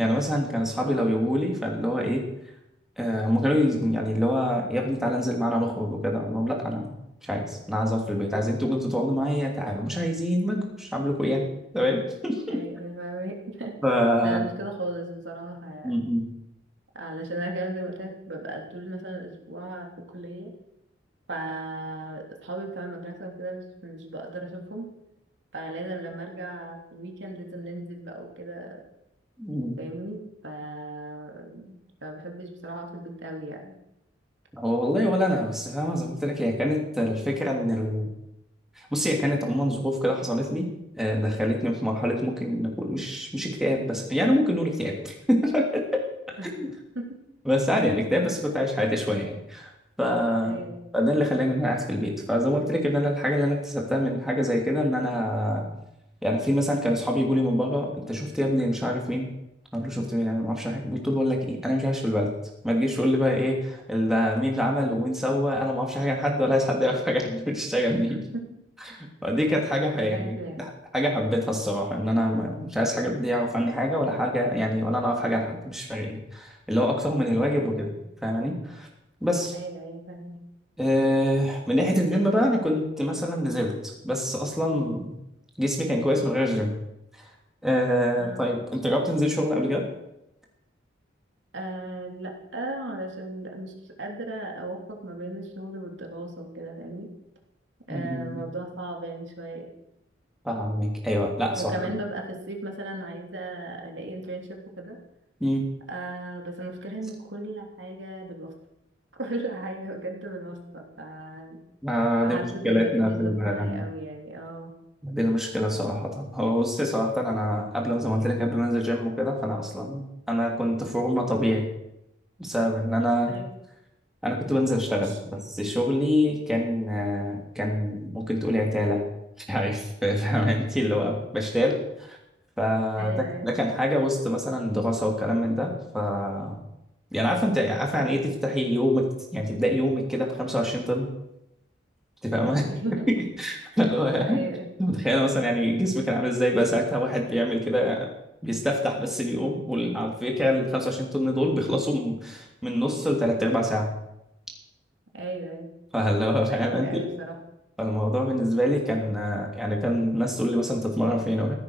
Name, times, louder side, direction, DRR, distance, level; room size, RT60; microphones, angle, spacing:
voice 1, 0.0-2.3 3.0-6.9 7.2-11.4 11.7-12.6 13.8-14.5 15.8-16.3 29.4-29.7 34.6-38.1 38.8-40.7 41.0-46.1 46.4-46.7 47.4-49.7 50.0-50.6 50.9-55.7 56.2-59.3 59.7-62.3 62.6-68.2 68.9-77.9 78.2-78.9 79.2-79.5 80.8-83.8 84.0-85.1 85.6-86.7 87.1-87.2 87.6-89.9 97.9-98.4 100.4-101.7 105.4-105.7 111.8-113.8 115.0-121.7 122.4-123.3 124.2-129.0 129.5-131.7 132.0-132.2 132.6-133.2 133.4-136.6 137.1-141.1 142.2-142.7 143.1-144.5 144.8-148.1 148.4-153.9 155.9-157.0 157.8-161.5, equal, ahead, -1 dB, 3.0 m, -25 dB
voice 2, 12.5-13.8 14.2-16.0 16.9-20.5 21.3-24.9 25.5-28.8 29.8-31.7 32.0-33.7 46.4-46.5 46.9-47.2 48.5-48.6 50.4-50.9 68.1-68.4 69.9-70.6 77.5-77.9 79.5-80.4 88.2-88.5 91.5-93.7 94.0-97.1 97.9-99.7 101.6-105.0 105.9-108.5 109.2-111.6 112.2-114.7 123.3-123.5 125.0-125.2 133.0-133.5 142.3-143.1 144.2-144.7 155.1-155.7 156.5-157.4, right 2 dB, 70° right, 1 dB, 3.4 m, -36 dB
15.5 x 13.5 x 6.5 m, 0.84 s
head